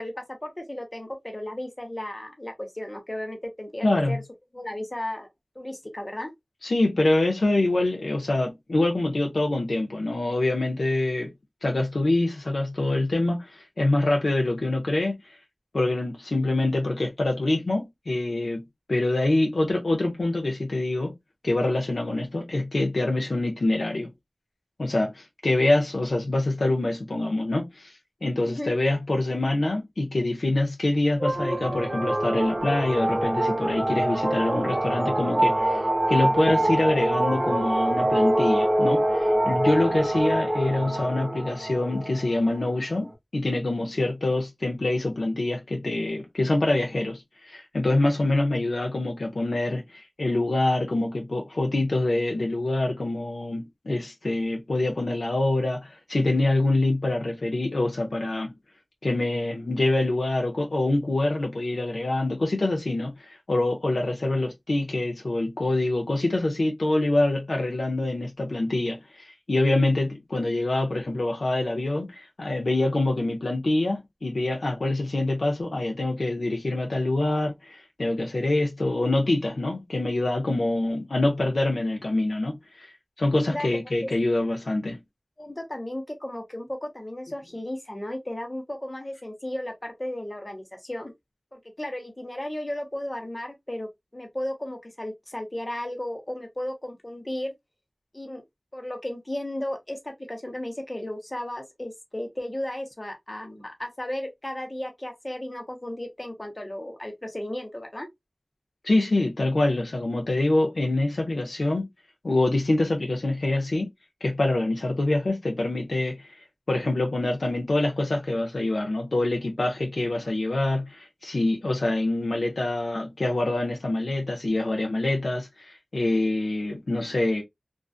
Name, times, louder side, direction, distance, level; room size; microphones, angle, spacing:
voice 1, 0.0-4.2 4.5-5.3 5.5-6.3 28.4-28.7 83.3-83.7 84.0-84.1 85.4-91.1 91.5-97.5 98.1-98.4 98.7-108.1, left 1 dB, 35° left, 0.9 m, -34 dB
voice 2, 3.8-4.2 6.6-11.3 11.6-15.2 15.7-18.6 18.9-21.1 21.4-24.1 24.8-27.9 28.2-58.5 59.0-82.9 83.2-85.0 108.8-111.9 112.2-113.9 114.2-116.3 116.7-127.4, left 2 dB, 90° left, 0.5 m, -25 dB
sound 1, 31.2-43.0, right 1 dB, 50° right, 0.6 m, -25 dB
2.5 x 2.3 x 2.3 m
wide cardioid pair, 45°, 0 cm